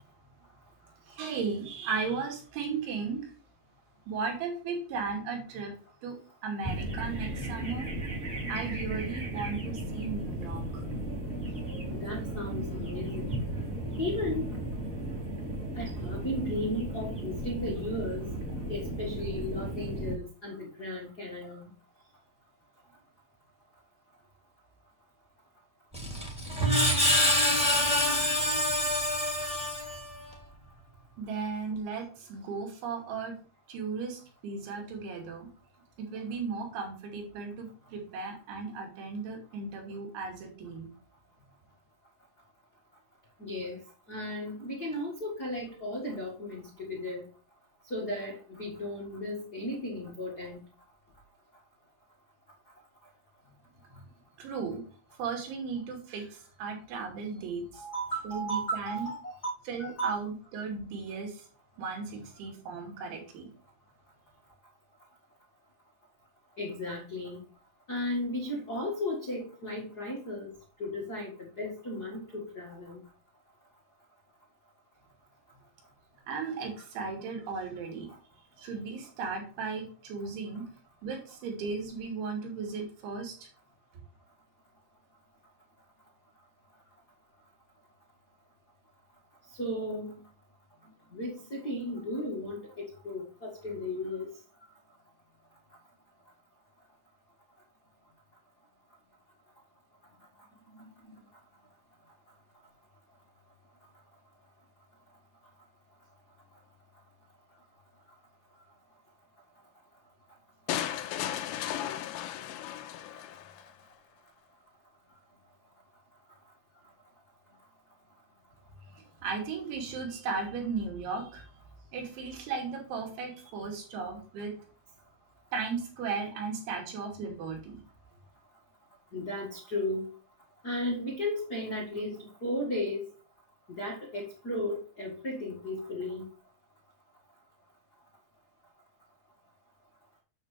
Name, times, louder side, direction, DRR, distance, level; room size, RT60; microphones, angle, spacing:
voice 1, 1.1-3.3 4.1-5.7 6.0-6.2 6.4-7.9 8.5-10.6 31.2-33.4 33.7-35.5 36.0-40.9 53.9-54.0 54.4-54.8 55.2-57.8 58.2-59.1 59.7-61.5 61.8-63.5 76.3-78.1 78.6-80.7 81.0-83.5 119.2-121.4 121.9-124.6 125.5-127.7, right 5 dB, 85° right, 1 dB, 4.8 m, -36 dB
sound 1, 6.6-20.2, right 1 dB, 25° right, 1.3 m, -35 dB
voice 2, 11.9-13.3 14.0-14.5 15.7-18.3 18.7-21.7 43.4-43.8 44.1-47.2 47.9-50.6 57.7-59.3 59.8-60.1 66.6-67.4 67.9-70.5 70.8-73.0 89.6-90.2 91.1-94.3 100.7-100.8 129.1-130.1 130.6-133.0 133.7-136.2, left 1 dB, 65° left, -3 dB, 0.9 m, -35 dB
Screech, 25.9-30.2, left 1 dB, 5° right, 1.1 m, -26 dB
sound 2, 110.7-113.7, left 11 dB, 85° left, 3.0 m, -35 dB
9.2 x 7.3 x 3.3 m, 0.40 s
omnidirectional pair, 5.3 m